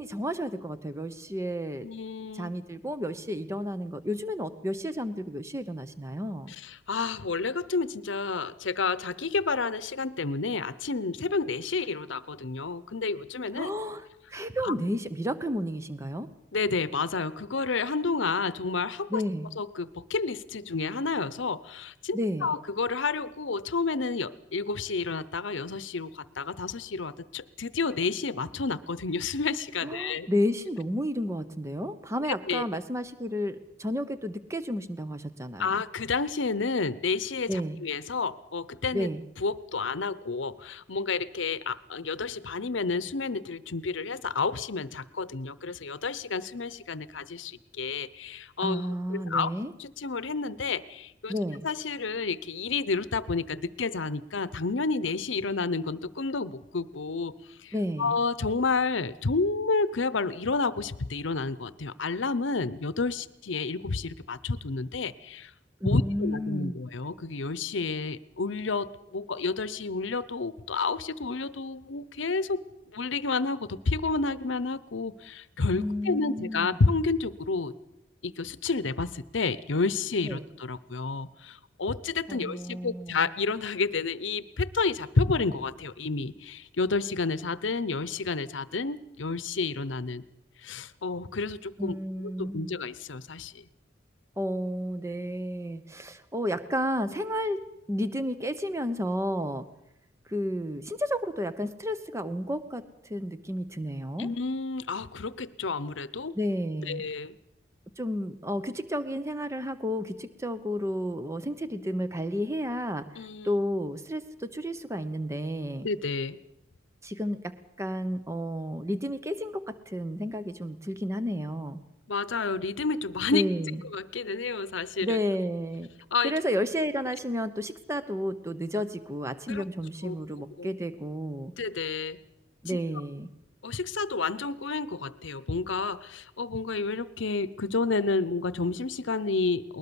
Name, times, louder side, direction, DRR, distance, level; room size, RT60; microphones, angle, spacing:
voice 1, 0.0-1.9 2.3-6.5 13.5-14.0 14.3-16.3 19.1-19.5 22.1-22.5 29.8-35.8 37.5-37.8 38.9-39.2 48.6-49.7 51.3-51.6 57.7-58.2 65.8-66.8 75.8-76.8 80.2-80.5 82.3-83.3 91.8-92.8 94.4-99.7 100.3-104.3 106.3-107.0 108.0-115.9 117.0-121.8 123.3-123.8 125.0-125.9 126.2-131.5 132.6-133.3, equal, 15° right, 11 dB, 0.9 m, -32 dB
voice 2, 1.8-2.5 6.6-13.7 14.6-14.7 16.5-19.2 19.6-30.3 32.5-32.6 35.6-39.1 39.4-48.8 49.1-49.5 49.8-51.4 51.6-57.3 57.6-65.5 65.8-72.6 72.9-77.7 78.2-90.2 90.6-92.0 92.4-93.6 104.2-106.4 106.9-107.4 113.2-113.6 115.8-116.4 122.1-123.4 123.9-125.2 126.1-126.3 129.5-129.6 130.0-130.1 130.6-130.7 131.6-132.2 132.7-132.8 133.6-139.8, left 4 dB, 75° left, 17 dB, 0.8 m, -30 dB
20.5 x 20.0 x 7.0 m, 0.84 s
head